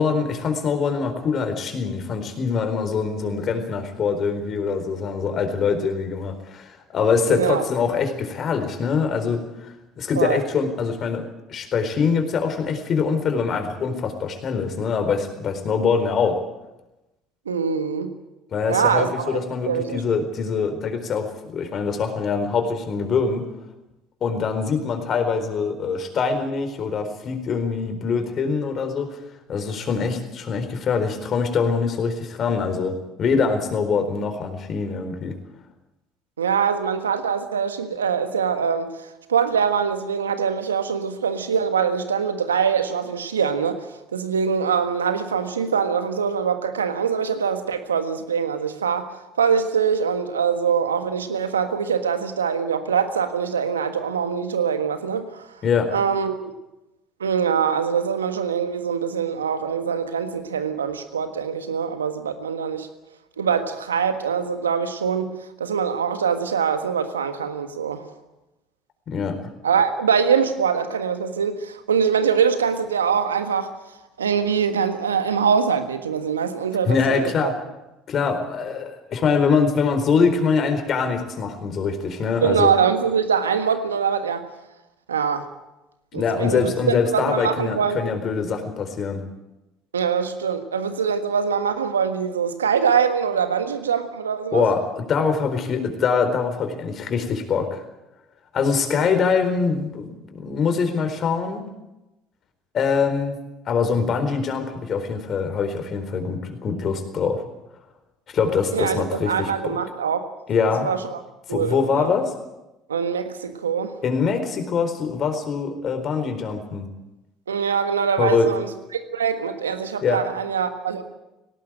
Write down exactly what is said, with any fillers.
Ich fand Snowboarden immer cooler als Skiven. Ich fand Skiven war immer so ein, so ein Rentnersport irgendwie oder so. Das haben so alte Leute irgendwie gemacht. Aber es ist ja, ja trotzdem auch echt gefährlich, ne? Also es gibt ja, ja echt schon, also ich meine, bei Skien gibt es ja auch schon echt viele Unfälle, weil man einfach unfassbar schnell ist, ne? Aber bei, bei Snowboarden ja auch. Mhm. Weil es ja, ist ja häufig so, dass man wirklich diese, diese da gibt es ja auch, ich meine, das macht man ja hauptsächlich in Gebirgen. Und dann sieht man teilweise äh, Steine nicht oder fliegt irgendwie blöd hin oder so. Das ist schon echt, schon echt gefährlich. Ich traue mich da auch noch nicht so richtig dran. Also weder an Snowboarden noch an Skien irgendwie. Ja, also mein Vater ist, der Ski, äh, ist ja äh, Sportlehrer und deswegen hat er mich auch schon so früh an die Skier gebracht. Also ich stand mit drei schon auf den Skiern. Ne? Deswegen ähm, habe ich vom Skifahren und auf dem Snowboard überhaupt gar keine Angst, aber ich habe da Respekt vor. Also deswegen, also ich fahre vorsichtig und also auch wenn ich schnell fahre, gucke ich halt, dass ich da irgendwie auch Platz habe und nicht da irgendeine alte Oma umniete oder irgendwas. Ne? Ja. Ähm, ja, also da sollte man schon irgendwie so ein bisschen auch seine Grenzen kennen beim Sport, denke ich. Ne? Aber sobald man da nicht übertreibt, also glaube ich schon, dass man auch da sicher Snowboard fahren kann und so. Ja. Aber bei jedem Sport kann ja was passieren. Und ich meine, theoretisch kannst du dir auch einfach irgendwie ganz, äh, im Haushalt wehtun. Also die meisten Unfälle. Ja, klar, klar. Ich meine, wenn man es wenn man's so sieht, kann man ja eigentlich gar nichts machen, so richtig. Ne? Genau, also, da müssen sich da einmotten oder was, ja. Ja, ja und selbst, und selbst dabei können ja, können ja blöde Sachen passieren. Ja, das stimmt. Würdest du denn sowas mal machen wollen, wie so Skydiven oder Bungee-Jumpen oder so? Boah, darauf habe ich, da, darauf hab ich eigentlich richtig Bock. Also Skydiven muss ich mal schauen. Ähm, aber so ein Bungee-Jump habe ich auf jeden Fall, habe ich auf jeden Fall gut, gut Lust drauf. Ich glaube, das, das ja, macht richtig Bock. Auch. Ja. Wo, wo war das? In Mexiko. In Mexiko hast du, warst du äh, Bungee-Jumpen? Ja, genau, da war ich so im Spring Break mit, also ich habe ja. da ein Jahr,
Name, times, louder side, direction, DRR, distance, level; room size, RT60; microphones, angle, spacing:
voice 1, 0.0-16.4 18.5-23.5 24.2-29.2 29.5-35.4 55.6-55.9 69.1-69.4 76.9-77.5 78.1-82.7 86.1-89.2 94.5-97.8 98.5-101.7 102.7-103.4 103.7-107.4 108.3-109.5 110.5-110.9 111.5-112.3 114.0-116.9 118.2-118.5 120.0-120.2, left 5 dB, 45° left, 7 dB, 4.3 m, -23 dB
voice 2, 7.3-7.6 10.1-10.4 17.4-18.1 18.7-19.4 19.7-20.0 36.4-39.0 39.3-43.9 44.1-49.1 49.4-55.4 55.9-56.4 57.2-62.9 63.4-65.3 65.6-68.0 69.6-73.7 74.2-77.5 82.4-84.5 85.1-85.5 86.1-88.0 89.9-94.6 108.7-110.2 110.8-111.2 111.5-112.1 112.9-113.9 117.5-121.0, right 6 dB, 90° right, 9 dB, 1.5 m, -23 dB
18.5 x 18.0 x 9.0 m, 0.99 s
hypercardioid pair, 60°, 0 cm